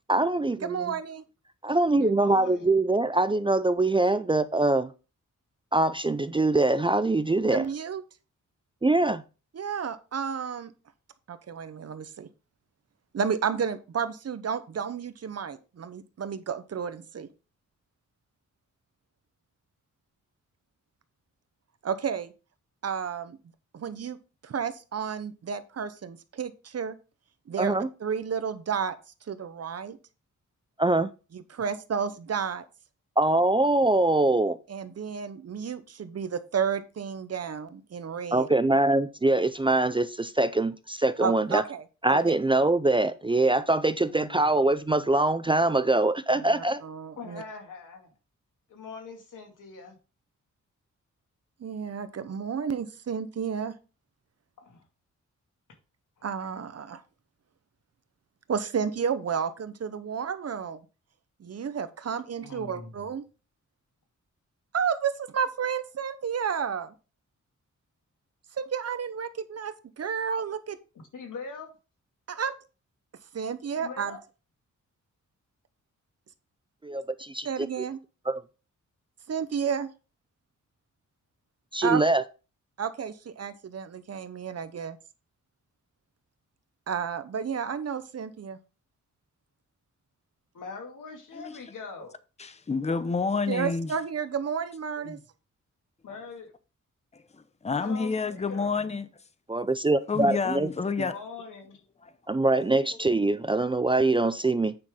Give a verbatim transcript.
I don't even Good morning. I don't even know how to do that. I didn't know that we had the uh option to do that. How do you do that? The mute? Yeah. Yeah. Um okay, wait a minute. Let me see. Let me I'm gonna Barbara Sue, don't don't mute your mic. Let me let me go through it and see. Okay. Um when you press on that person's picture, there uh-huh. are three little dots to the right. Uh-huh. You press those dots. Oh. And then mute should be the third thing down in red. Okay, mine's yeah, it's mine's. It's the second second okay, one down. Okay. I okay. didn't know that. Yeah, I thought they took that power away from us a long time ago. Good morning, Cynthia. Yeah, good morning, Cynthia. Uh, well, Cynthia, welcome to the War Room. You have come into a room. Oh, this is my friend Cynthia. Cynthia, I didn't recognize. Girl, look at. She live? I'm, Cynthia, she I'm. Real, but she, she Say it again. Um, Cynthia. She um, left. Okay, she accidentally came in, I guess. Uh, but yeah, I know Cynthia. Mary, where should we go? Good morning. Yes, you're here. Good morning, Murtis. Mary. I'm here. Good morning. Barbara, who y'all? Who y'all? I'm right next to you. I don't know why you don't see me.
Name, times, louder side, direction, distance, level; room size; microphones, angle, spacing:
voice 1, 0.1-0.8 1.6-4.9 5.7-7.6 8.8-9.2 27.6-27.9 30.8-31.1 33.2-34.6 38.3-41.6 42.0-46.8 76.8-77.5 78.3-78.4 81.7-82.2 99.5-100.7 101.0-101.1 102.3-104.8, right 2 dB, 15° right, 0.4 m, -23 dB
voice 2, 0.6-1.2 7.5-8.0 9.5-10.7 11.3-12.3 13.1-17.3 21.8-22.3 22.8-23.4 23.7-24.2 24.4-27.0 27.5-30.0 31.3-32.6 34.7-38.5 41.2-41.8 42.1-42.3 46.4-47.4 51.6-53.7 56.2-57.0 58.5-60.9 61.4-63.2 64.7-66.9 68.5-70.8 72.3-72.6 73.3-74.2 77.4-78.0 79.3-79.9 81.8-82.0 82.8-85.0 86.9-88.6 93.5-95.2, right 7 dB, 55° right, 0.9 m, -31 dB
voice 3, 1.9-2.7 44.0-44.5 47.2-48.1 48.7-50.0 54.6-54.8 56.2-56.3 62.4-63.1 71.1-71.7 73.8-74.2 90.5-92.2 95.0-95.2 96.0-96.5 97.8-98.9 101.1-101.8, left 4 dB, 85° left, 2.4 m, -42 dB
voice 4, 92.4-93.9 97.1-99.1 100.1-101.1 102.0-102.1, left 4 dB, 20° left, 0.7 m, -29 dB
8.9 x 5.8 x 3.7 m
wide cardioid pair, 120°, 31 cm